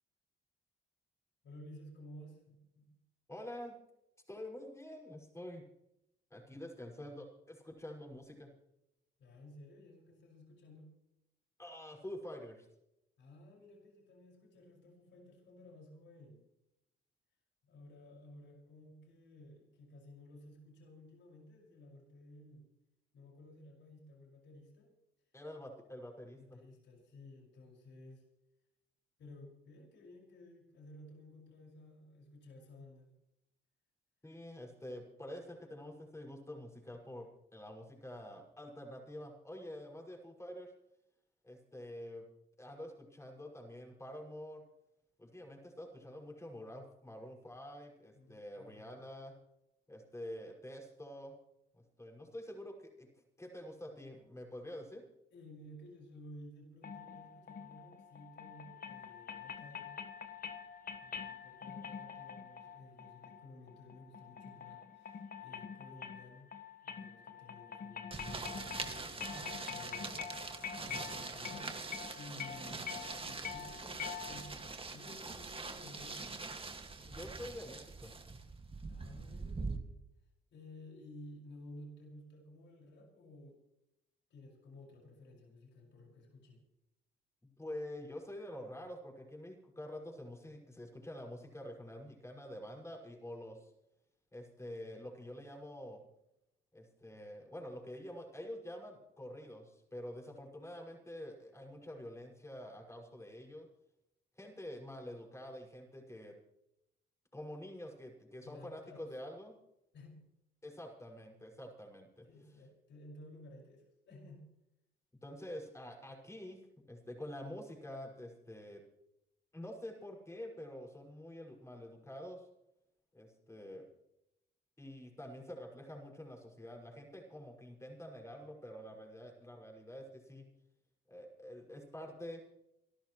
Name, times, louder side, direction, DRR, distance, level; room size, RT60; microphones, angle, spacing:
voice 1, 1.4-3.0 9.2-10.9 13.2-16.4 17.6-22.7 23.1-24.9 26.4-28.2 29.2-33.1 48.1-49.0 55.3-59.9 60.9-66.5 66.8-70.2 70.4-71.7 72.1-76.4 78.9-80.0 80.5-83.6 84.3-86.6 108.4-109.1 109.9-110.2 112.3-114.5, left 1 dB, 65° left, 0 dB, 5.9 m, -55 dB
voice 2, 3.3-3.8 4.3-5.6 6.3-8.5 11.6-12.7 25.3-26.6 34.2-40.7 41.4-42.3 42.6-44.6 45.2-49.3 49.9-51.4 51.8-53.1 53.4-55.0 77.1-78.1 87.4-93.7 94.3-96.0 96.7-103.7 104.4-106.4 107.3-109.6 110.6-112.3 115.2-118.8 119.5-122.5 123.1-123.8 124.8-130.5 131.1-132.4, left 1 dB, 15° left, 0 dB, 6.1 m, -47 dB
sound 1, 56.8-74.7, left 7 dB, 45° left, 1.5 m, -46 dB
sound 2, 68.1-79.8, right 4 dB, 25° right, 2.1 m, -44 dB
27.5 x 13.0 x 3.2 m, 0.85 s
cardioid pair, 90°, 20 cm